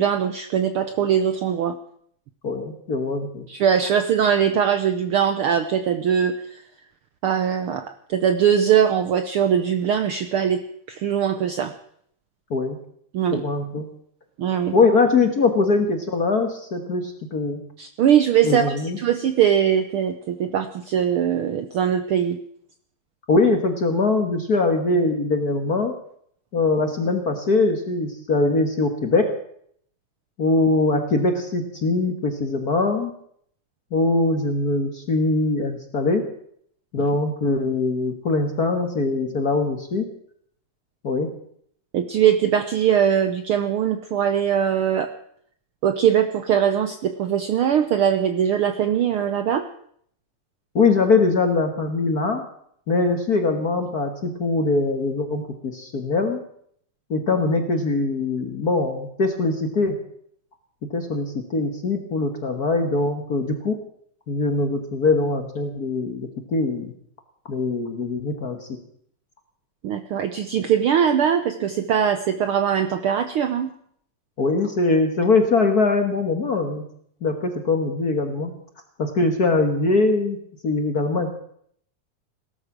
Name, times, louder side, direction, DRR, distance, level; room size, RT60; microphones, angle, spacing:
voice 1, 0.0-1.8 3.5-6.6 7.2-11.7 13.1-13.4 14.4-14.7 17.8-22.4 41.9-45.1 45.8-49.6 69.8-73.7, right 8 dB, 90° right, 8 dB, 1.2 m, -21 dB
voice 2, 2.4-3.5 12.5-12.8 13.3-13.8 14.7-17.6 18.4-19.0 23.3-25.9 26.5-29.3 30.4-33.1 33.9-36.3 36.9-40.1 41.0-41.3 50.7-52.4 52.9-56.4 57.1-60.0 60.9-63.7 64.3-66.9 67.5-68.7 74.4-76.8 77.2-78.5 79.0-80.4 80.6-81.3, left 3 dB, 45° left, 5 dB, 1.3 m, -22 dB
17.0 x 13.0 x 6.1 m, 0.66 s
omnidirectional pair, 3.5 m